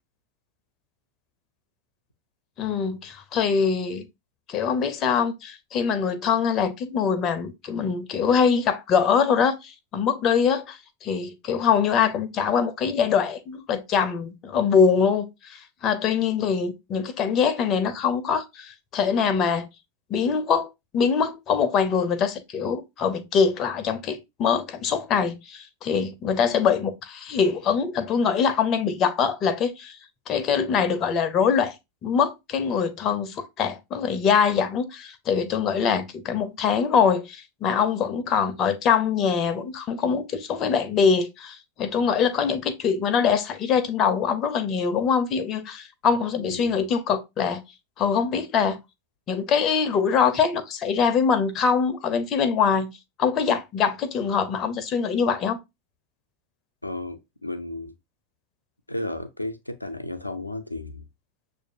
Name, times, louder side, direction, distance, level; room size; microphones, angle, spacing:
voice 1, 2.6-4.1 4.5-19.7 20.1-30.0 30.3-31.7 32.0-47.6 48.0-48.8 49.3-52.9 53.2-55.6, left 6 dB, 30° left, 0.6 m, -23 dB
voice 2, 46.5-46.8 56.8-57.9 58.9-61.1, left 1 dB, 85° left, 0.5 m, -33 dB
6.3 x 2.5 x 2.6 m
figure-of-eight pair, 90°, 0 cm